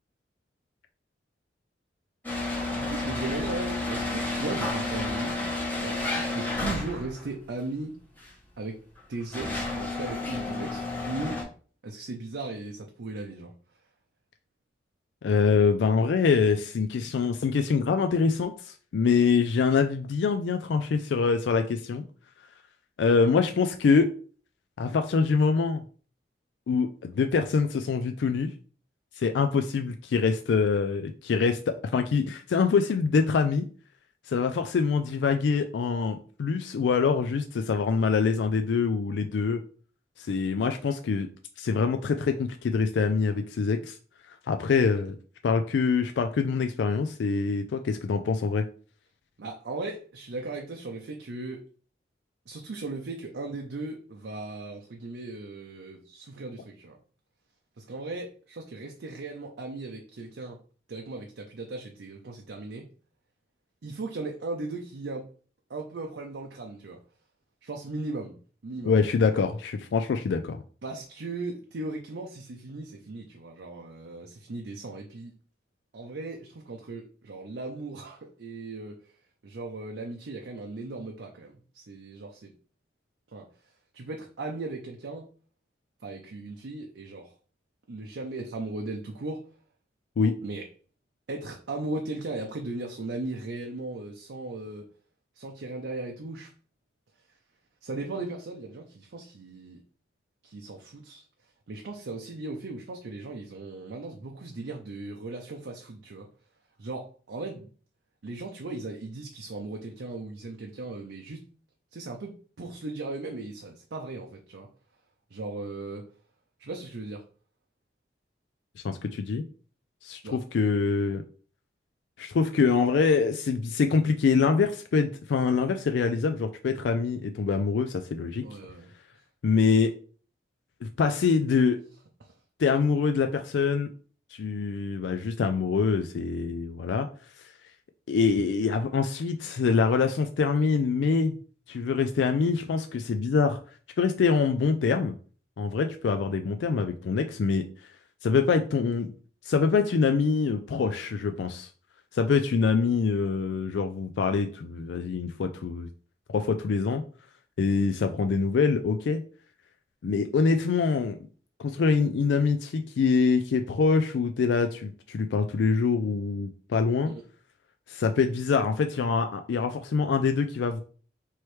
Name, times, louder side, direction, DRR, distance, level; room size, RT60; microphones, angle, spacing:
sound 1, 2.2-7.3 8.2-8.3 9.0-11.4, left 2 dB, 10° left, 0.9 m, -31 dB
voice 1, 2.7-5.4 5.8-8.0 8.6-8.8 9.1-11.4 11.8-13.5 49.4-51.6 52.5-57.0 57.8-60.6 60.9-62.9 63.8-65.3 65.7-67.0 67.6-69.0 70.8-75.3 75.9-79.1 79.4-82.5 83.3-83.5 83.9-85.3 86.0-87.3 87.9-89.4 90.4-90.7 91.3-94.9 95.4-96.5 97.8-99.8 100.4-101.2 101.7-106.3 106.8-107.7 108.2-111.4 111.9-114.7 115.3-116.1 116.6-117.2 120.2-120.4 128.4-128.9 132.2-132.3 167.0-167.2, right 2 dB, 75° right, 2 dB, 0.6 m, -37 dB
voice 2, 15.2-22.0 23.0-24.1 24.8-25.8 26.7-28.5 29.2-33.6 34.3-39.6 40.2-41.3 41.6-44.0 44.3-45.2 45.4-48.7 68.8-70.6 90.2-90.4 118.8-119.4 120.0-121.2 122.2-128.4 129.4-129.9 130.8-131.8 132.6-133.9 134.3-137.1 138.1-141.4 141.7-143.6 144.0-145.1 145.6-147.6 148.2-149.1 149.4-151.7 152.1-155.9 156.3-157.0 157.6-159.2 160.0-161.2 161.6-167.1 167.9-170.8, left 5 dB, 80° left, 6 dB, 0.3 m, -25 dB
4.6 x 3.1 x 3.1 m, 0.41 s
head